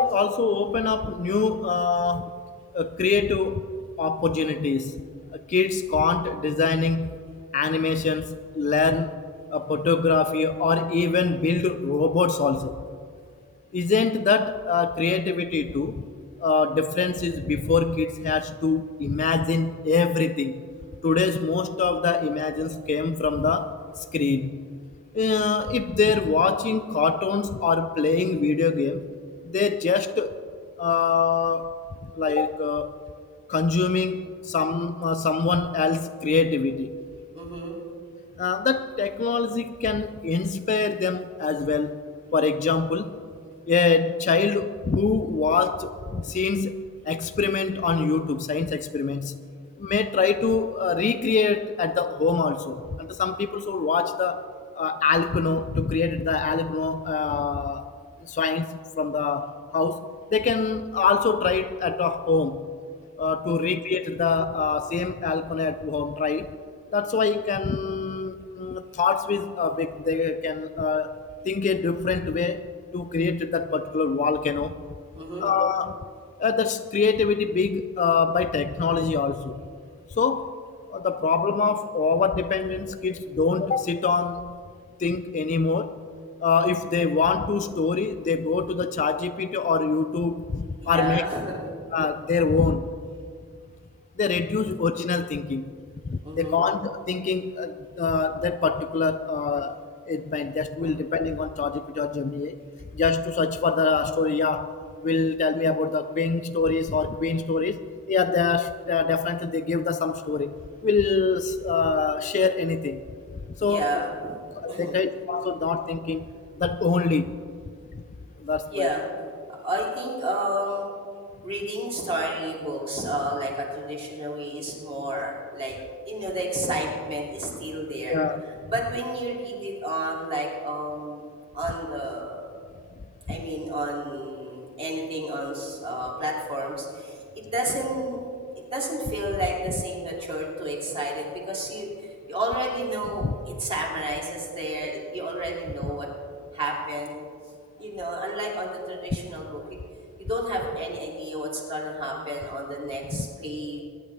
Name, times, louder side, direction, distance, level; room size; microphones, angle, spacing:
voice 1, 0.0-2.3 2.7-3.7 4.0-5.0 5.3-7.2 7.5-9.2 9.5-12.8 13.7-16.1 16.4-20.6 21.0-24.6 25.1-29.1 29.4-30.4 30.8-31.8 32.2-33.0 33.5-36.9 38.4-42.0 42.3-43.2 43.7-46.8 47.0-49.4 49.8-57.9 58.2-62.7 63.2-66.5 66.9-72.6 72.9-74.8 75.4-76.0 76.4-79.6 80.1-80.6 80.9-84.6 85.0-86.0 86.4-91.2 91.9-92.9 94.2-95.7 96.1-102.6 102.9-104.7 105.0-113.0 113.6-113.9 114.6-117.4 118.4-118.9 128.1-128.4 133.3-133.4 143.2-143.3 145.8-145.9 153.1-153.3, left 5 dB, 35° left, 0.3 m, -24 dB
voice 2, 37.3-37.8 63.5-63.7 75.1-75.5 90.8-91.7 96.2-96.6 100.8-100.9 113.7-114.1 114.7-115.0 118.7-119.0 119.6-120.8 121.4-125.8 126.1-128.2 128.7-131.2 131.5-132.6 133.3-137.2 137.5-138.2 138.7-146.1 146.5-147.2 147.8-149.6 150.2-153.8, right 1 dB, 25° right, 3.0 m, -30 dB
23.0 x 11.0 x 3.5 m
head